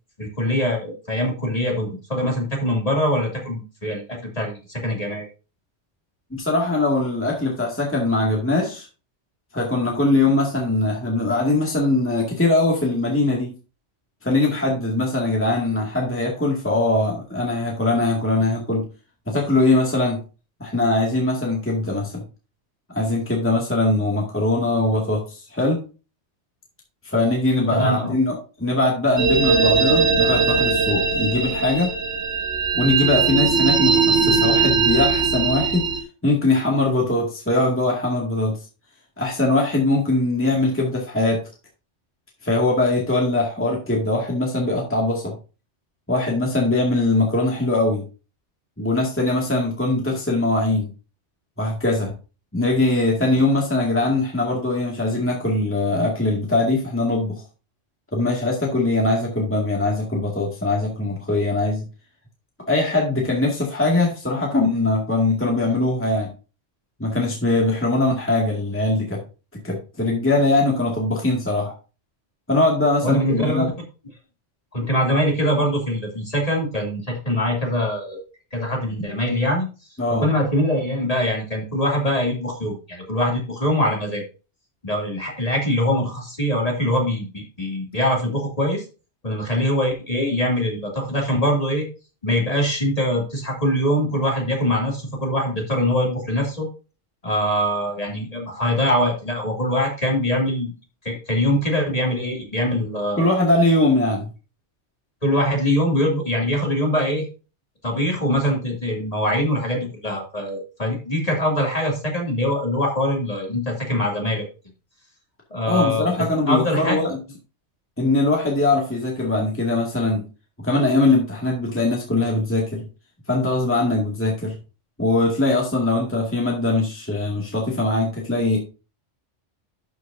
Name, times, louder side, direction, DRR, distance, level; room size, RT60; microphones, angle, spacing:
voice 1, 0.2-5.3 27.7-28.1 73.0-73.7 74.7-78.2 78.5-79.7 80.2-84.2 84.8-88.8 89.2-91.9 92.2-96.7 97.2-100.7 101.0-103.3 105.2-107.3 107.8-114.4 115.5-117.0, equal, 30° left, -1 dB, 2.7 m, -23 dB
voice 2, 6.3-8.9 9.5-13.6 14.2-18.9 19.3-20.2 20.6-22.2 22.9-25.8 27.0-31.9 32.7-35.9 36.2-38.6 39.2-41.4 42.4-45.4 46.1-48.0 48.8-50.9 51.6-52.1 52.5-57.4 58.1-61.8 62.7-66.3 67.0-69.2 69.5-71.7 72.5-73.7 80.0-80.3 103.2-104.2 115.7-117.2 118.0-120.2 120.6-122.9 123.3-124.5 125.0-128.6, left 2 dB, 10° left, -2 dB, 2.0 m, -21 dB
sound 1, 29.2-36.0, right 4 dB, 75° right, 1.6 m, -20 dB
12.0 x 6.5 x 2.7 m, 0.33 s
omnidirectional pair, 1.2 m